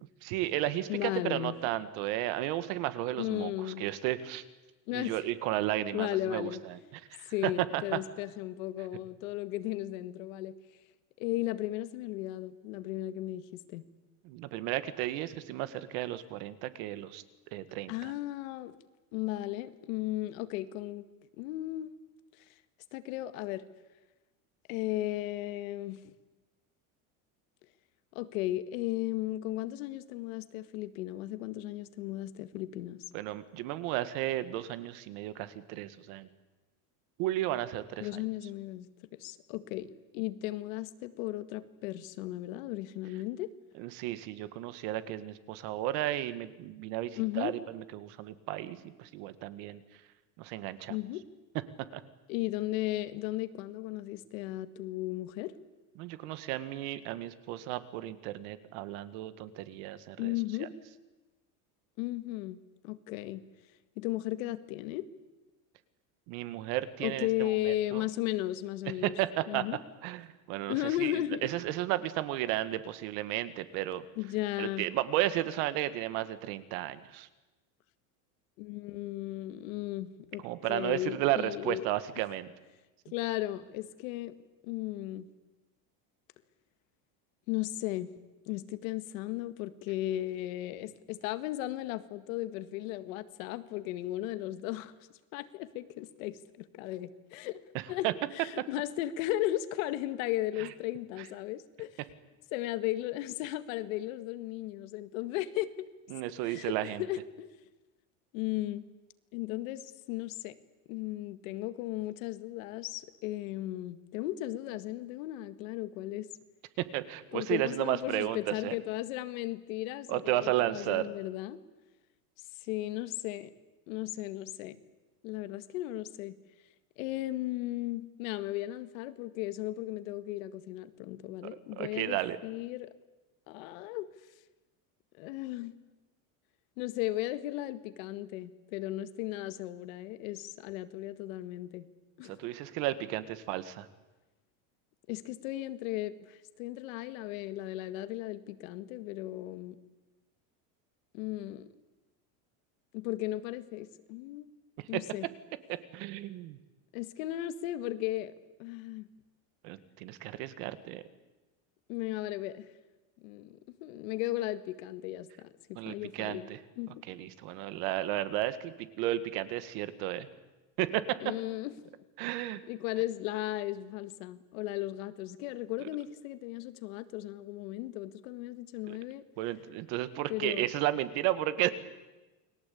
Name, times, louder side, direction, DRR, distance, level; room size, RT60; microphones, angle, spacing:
voice 1, 0.2-3.5 3.8-4.4 4.9-6.8 7.1-8.0 14.2-17.2 17.5-18.1 33.1-36.3 37.2-38.2 43.8-49.8 50.4-51.0 51.9-52.0 56.0-60.3 60.6-60.7 66.3-68.0 69.0-69.7 70.0-74.0 74.6-77.3 80.4-82.5 97.7-98.1 100.6-100.7 106.1-107.0 116.8-118.7 120.1-121.1 131.4-132.4 142.2-143.9 154.8-155.0 155.7-156.6 159.6-161.0 165.8-166.6 167.1-170.3 170.8-171.2 172.2-172.6 178.9-179.0 179.4-181.7, right 14 dB, 60° right, 13 dB, 2.0 m, -33 dB
voice 2, 0.9-1.6 3.2-3.9 4.9-5.2 5.9-6.6 7.3-10.6 11.2-13.8 17.9-18.8 19.1-21.1 21.4-21.9 22.9-23.6 24.7-26.1 28.1-33.0 38.0-39.9 40.1-43.5 47.2-47.6 50.9-51.2 52.3-55.6 60.2-60.7 62.0-62.6 62.8-63.4 64.0-65.1 67.0-69.2 69.5-69.8 70.7-71.5 74.2-74.9 78.6-81.8 83.1-84.4 84.6-85.3 87.5-88.1 88.5-94.9 95.3-97.6 97.9-98.1 98.3-102.0 102.5-105.9 106.4-107.5 108.3-108.8 109.3-110.5 110.9-116.3 117.3-121.6 122.6-123.5 123.9-124.8 125.2-126.4 127.0-132.9 133.5-134.1 135.2-135.7 136.8-141.9 142.2-142.5 145.1-149.8 151.1-151.7 152.9-154.5 154.9-155.3 156.9-158.3 158.6-159.1 161.9-162.7 163.2-166.5 166.8-166.9 171.2-172.0 172.7-179.2 180.3-180.7, left 15 dB, 80° left, 12 dB, 1.9 m, -36 dB
29.5 x 21.5 x 8.6 m, 1.1 s
cardioid pair, 165°, 40 cm